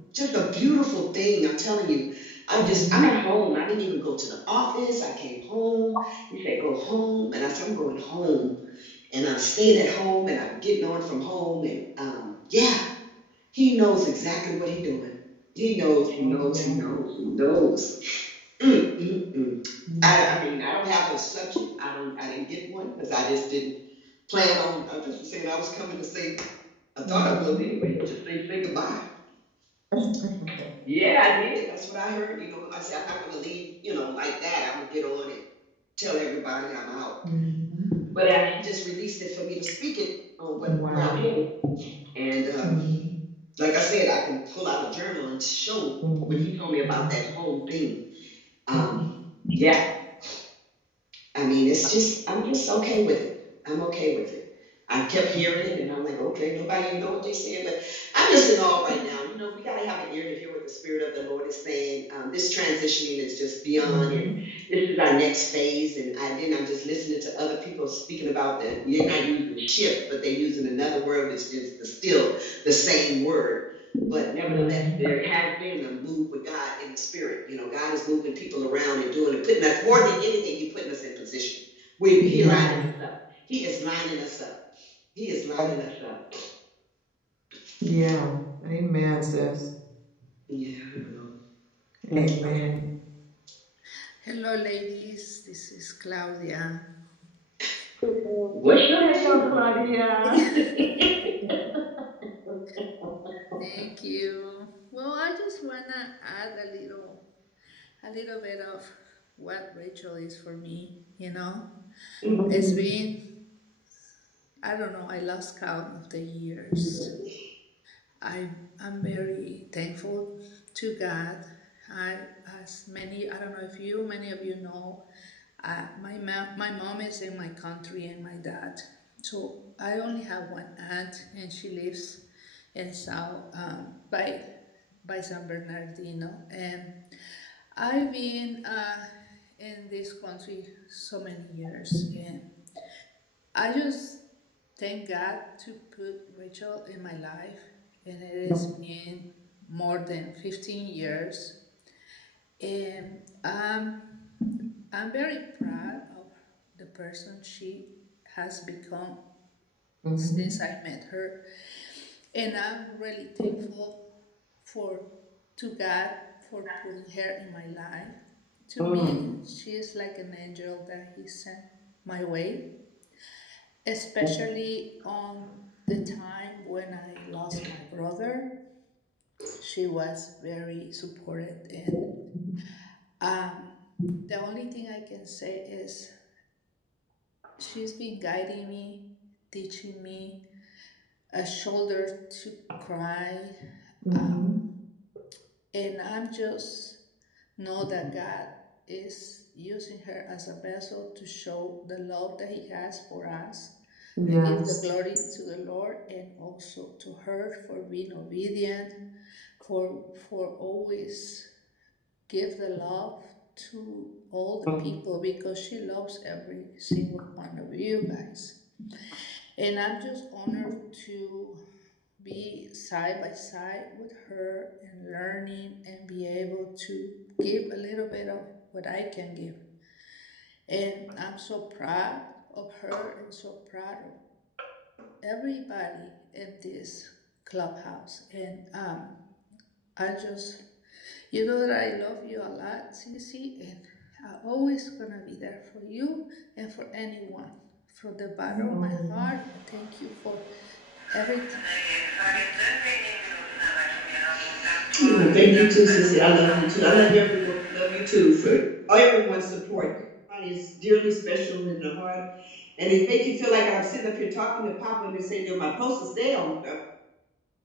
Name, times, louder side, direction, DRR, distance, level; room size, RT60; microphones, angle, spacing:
voice 1, 0.1-5.9 6.4-8.5 8.8-12.9 13.5-15.1 15.5-18.3 18.6-19.5 20.0-23.7 24.3-26.3 27.1-27.9 28.3-29.0 30.5-30.6 30.8-35.4 36.0-37.1 38.1-40.1 40.4-41.4 42.1-42.7 43.6-45.9 46.3-48.3 48.7-49.0 49.5-49.8 50.2-50.4 51.3-53.3 53.6-54.4 54.9-73.6 74.1-81.5 82.0-83.1 83.5-84.5 84.8-84.9 85.2-86.5 87.6-87.7 90.5-91.3 92.4-92.5 97.6-97.8 98.6-99.9 100.3-100.4 100.8-101.1 101.5-101.6 102.5-102.6 112.2-112.4 117.3-117.5 177.6-177.7 179.4-179.5 187.6-187.8 254.3-257.4 257.7-258.6 258.9-259.9 260.3-266.7, equal, 55° right, -6 dB, 1.4 m, -25 dB
voice 2, 2.6-3.0 16.2-16.8 19.9-20.1 27.1-27.6 29.9-30.7 37.2-37.9 40.6-41.2 42.6-43.1 46.0-46.5 46.8-47.1 48.7-49.1 63.8-64.4 74.5-75.0 82.2-82.8 87.8-88.3 88.6-89.7 92.1-92.9 99.0-100.4 112.3-112.6 160.0-160.5 166.7-166.8 194.0-194.6 204.2-204.6 235.0-235.1 248.5-249.3, right 1 dB, 85° right, 2 dB, 0.6 m, -26 dB
voice 3, 92.1-92.4 98.0-98.6 112.4-112.8 116.7-117.3 141.9-142.0 148.4-148.6 163.4-163.5 168.8-169.2 174.2-174.3 181.9-182.5 184.0-184.1 214.7-214.8 220.6-220.7, left 1 dB, 10° left, 1 dB, 0.4 m, -27 dB
voice 4, 93.8-96.9 97.7-97.8 100.2-101.1 103.6-107.2 107.7-110.9 111.2-111.6 111.9-113.2 114.6-117.1 117.9-128.9 129.2-129.5 129.8-134.4 135.0-139.3 139.6-142.5 142.8-143.0 143.5-144.1 144.8-147.7 148.1-149.2 149.6-151.5 152.0-152.3 152.6-154.0 154.9-156.3 156.7-157.8 158.3-159.1 160.1-163.9 164.7-165.0 165.6-166.1 166.5-168.1 168.7-171.6 172.1-172.6 173.2-175.6 175.9-178.5 179.6-182.0 182.6-183.7 184.3-186.2 187.6-189.0 189.5-190.3 190.6-190.9 191.3-192.5 192.8-194.7 195.7-197.0 197.6-198.5 198.9-208.9 209.2-211.5 212.3-213.1 213.6-214.0 214.3-218.5 218.9-221.6 222.2-227.1 227.4-228.5 228.7-229.5 230.0-232.2 232.5-234.1 235.2-237.1 237.5-239.1 239.5-239.6 240.0-240.6 240.9-247.5 248.0-250.8 251.1-251.6 252.3-252.6, left 3 dB, 85° left, 6 dB, 0.4 m, -35 dB
Human voice / Train, 249.7-249.8 250.3-250.5 251.0-258.6, right 1 dB, 30° right, 1.3 m, -29 dB
5.8 x 2.2 x 2.5 m, 0.86 s
head